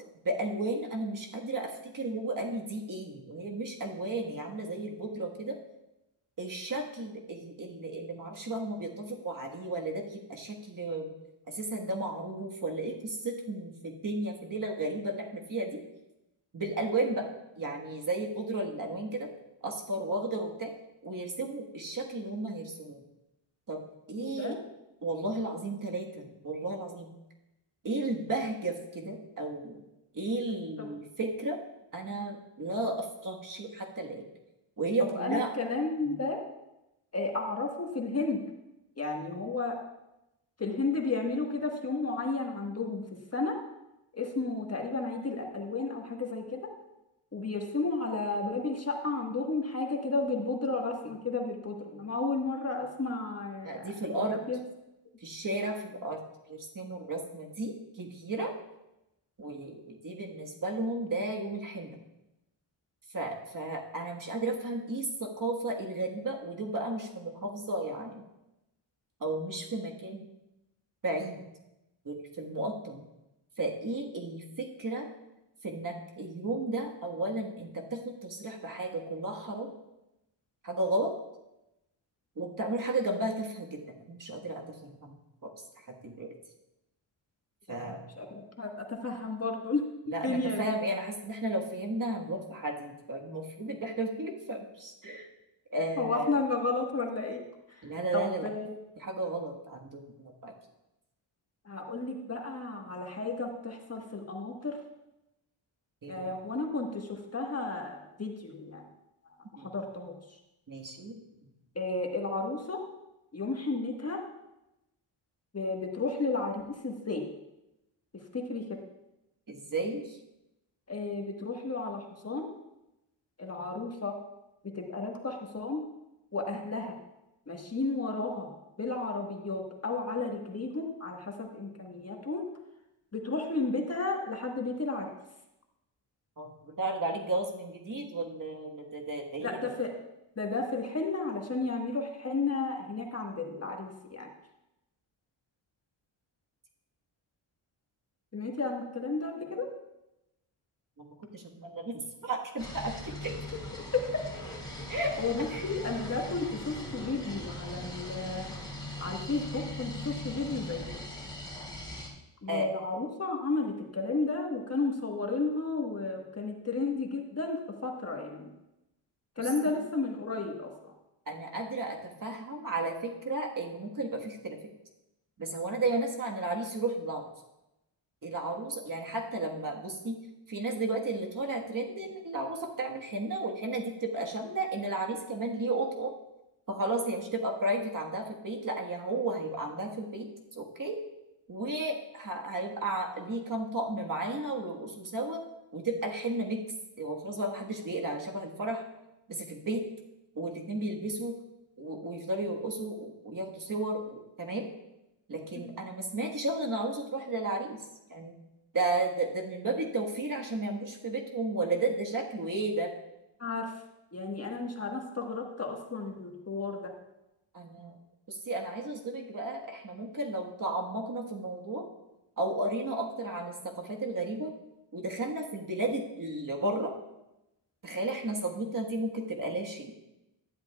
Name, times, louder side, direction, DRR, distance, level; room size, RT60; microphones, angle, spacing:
voice 1, 0.2-5.6 6.4-11.1 11.5-15.8 16.5-17.3 17.6-19.3 19.6-20.7 21.0-23.0 23.7-23.8 24.1-24.5 25.0-27.1 27.8-29.8 30.1-31.6 31.9-34.2 34.8-35.5 53.6-54.4 55.2-56.2 56.5-58.5 59.4-61.9 63.1-68.2 69.2-70.3 71.0-71.4 72.0-73.0 73.6-75.1 75.6-79.7 80.6-81.1 82.4-85.1 85.4-85.5 86.0-86.3 87.7-88.0 90.1-95.3 95.7-96.4 97.8-98.5 99.0-100.5 106.0-106.3 109.6-109.7 110.7-111.2 119.5-120.2 136.4-139.6 151.0-151.1 151.3-153.4 154.9-155.2 155.5-155.7 162.5-162.7 169.4-169.5 171.3-174.6 175.4-177.3 178.2-180.2 180.5-186.1 186.7-191.0 191.5-195.4 195.7-196.6 197.0-198.8 199.3-199.8 200.3-201.3 201.8-204.7 205.3-207.8 208.1-208.3 208.7-212.9 217.5-218.0 218.3-221.8 222.4-224.5 224.9-226.9 227.8-230.0, right 2 dB, 40° right, 1 dB, 1.5 m, -33 dB
voice 2, 24.2-24.6 30.8-30.9 35.1-36.4 37.1-38.4 39.0-39.8 40.6-43.0 43.3-43.6 44.1-46.7 47.3-54.6 87.7-89.8 90.2-90.6 96.0-97.4 97.7-97.9 98.1-98.8 101.6-104.8 106.1-108.8 109.2-110.1 111.7-112.8 113.3-114.2 115.5-117.2 118.1-118.8 120.9-122.5 123.4-124.2 124.6-125.8 126.3-127.0 127.5-128.5 128.8-132.4 133.1-135.1 139.4-139.9 140.4-144.3 148.3-149.7 153.9-154.2 155.2-158.5 159.0-160.9 162.4-168.5 169.4-170.9 205.5-205.7 213.4-213.7 214.1-216.9, left 3 dB, 30° left, 2 dB, 1.4 m, -33 dB
sound 1, 152.6-162.1, left 1 dB, 10° left, 3.7 m, -40 dB
12.5 x 10.5 x 2.3 m, 0.90 s
cardioid pair, 70°, 49 cm